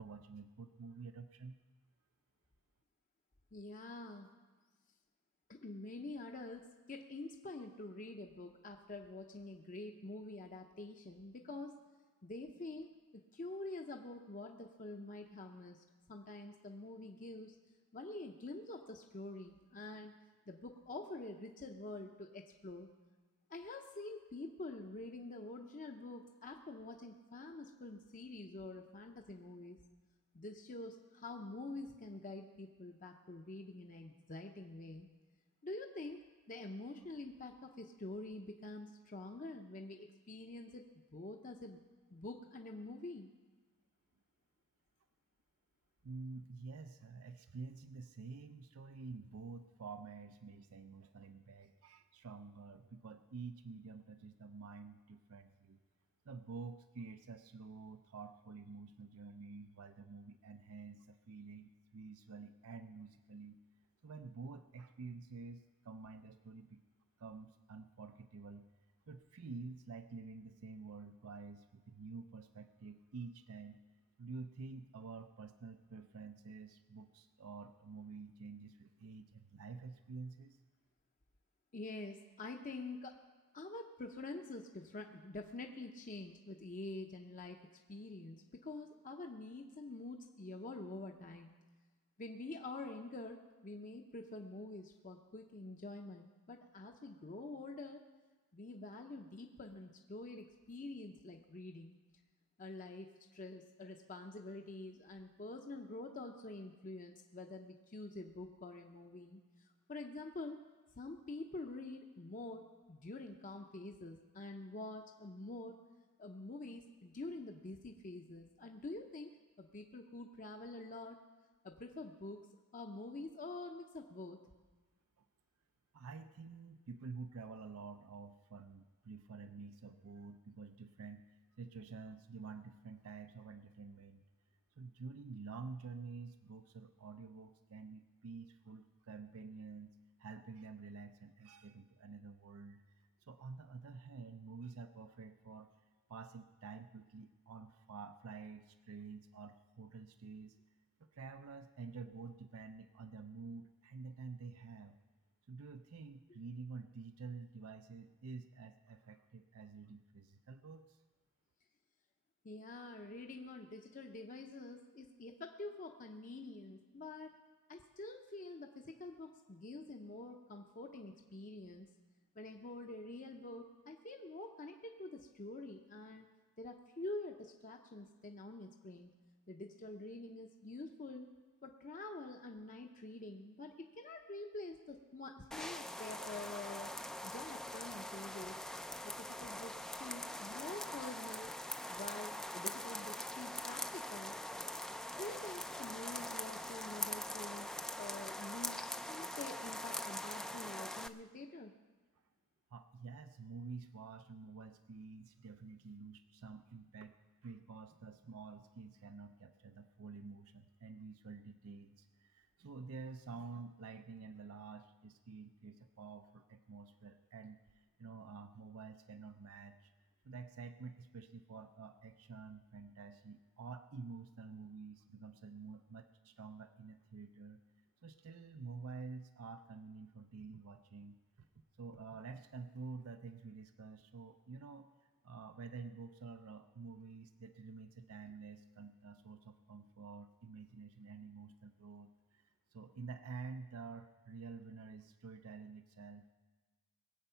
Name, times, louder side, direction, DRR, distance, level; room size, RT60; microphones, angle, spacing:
voice 1, 0.0-1.6 46.0-55.8 56.3-63.6 64.0-66.8 67.2-68.7 69.1-73.8 74.2-80.6 125.2-125.3 125.9-131.2 131.6-134.2 134.8-142.8 143.3-145.7 146.1-150.6 151.1-155.0 155.5-161.0 202.7-207.1 207.4-219.9 220.2-227.6 228.0-231.5 231.8-234.9 235.2-242.4 242.7-246.3, right 4 dB, 70° right, 10 dB, 0.5 m, -50 dB
voice 2, 3.5-4.3 5.5-11.8 12.2-12.9 13.1-17.6 17.9-20.1 20.5-22.9 23.5-29.8 30.3-35.1 35.6-36.2 36.5-40.8 41.1-41.8 42.1-43.3 81.7-83.1 83.5-91.5 92.2-98.0 98.5-102.0 102.6-110.6 110.9-115.8 116.2-119.3 119.6-121.2 121.6-122.5 122.7-124.4 162.4-167.3 167.7-171.9 172.4-176.3 176.6-179.1 179.5-181.3 181.6-186.9 187.2-188.6 189.0-191.5 191.9-194.4 195.2-198.8 199.1-201.7, left 2 dB, 35° left, 3 dB, 0.7 m, -47 dB
sound 1, 185.5-201.1, left 1 dB, ahead, 0.3 m, -43 dB
21.0 x 8.0 x 5.7 m, 1.3 s
head